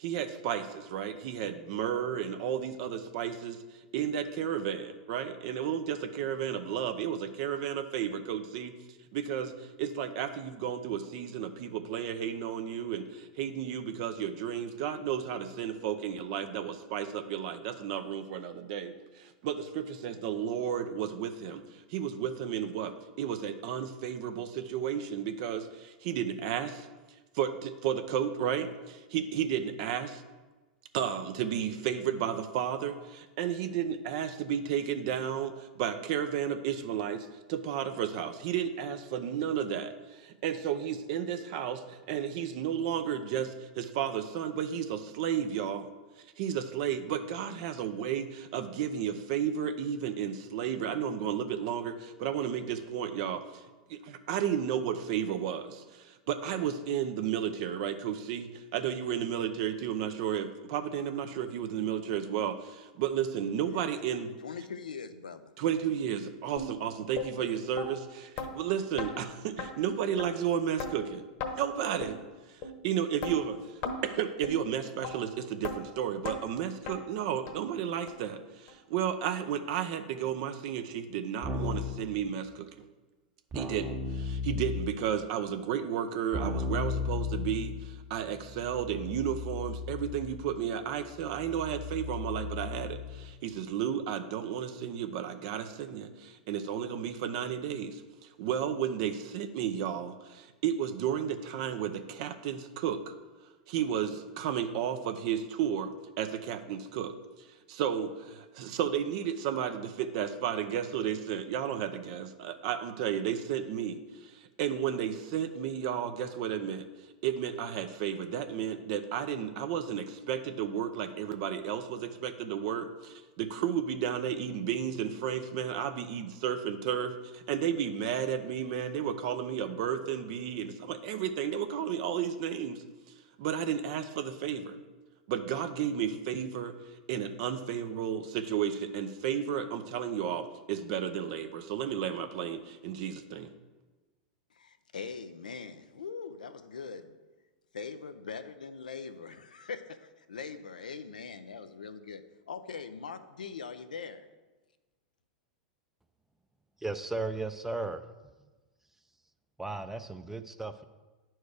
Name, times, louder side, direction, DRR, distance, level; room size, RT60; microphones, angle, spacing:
voice 1, 0.0-3.6 3.9-8.7 9.1-26.9 27.3-30.2 30.9-45.9 46.4-53.6 53.9-64.3 65.6-71.2 71.6-72.2 72.5-73.6 74.0-82.8 83.5-98.0 98.4-103.0 103.7-105.9 106.2-107.1 107.7-116.9 117.2-132.8 133.4-134.8 135.3-136.7 137.1-143.5, right 9 dB, 55° right, 8 dB, 0.6 m, -33 dB
voice 2, 64.4-65.5 144.5-147.1 147.7-154.3, left 5 dB, 90° left, 10 dB, 0.6 m, -42 dB
sound 1, 66.6-66.7 67.2-67.3 67.8-67.9 68.4-68.5 69.0-69.1 69.6-69.7 70.2-70.3 70.8-70.9 71.4-71.5 72.0-72.1 72.6-72.7 73.2-73.3 73.8-74.0 74.4-74.6 75.0-75.1 75.6-75.8 76.2-76.4 76.9-77.0 77.5-77.6 78.1-78.2 78.7-78.8 79.3-79.4, left 4 dB, 50° left, 1.2 m, -35 dB
Keyboard (musical), 81.4-82.1 83.5-85.1 86.3-93.4, left 4 dB, 30° right, 0.9 m, -36 dB
voice 3, 156.8-158.0 158.4-158.5 159.6-160.8, right 2 dB, 5° right, 9 dB, 0.5 m, -35 dB
10.0 x 4.6 x 4.8 m, 1.2 s
hypercardioid pair, 105°, 4 cm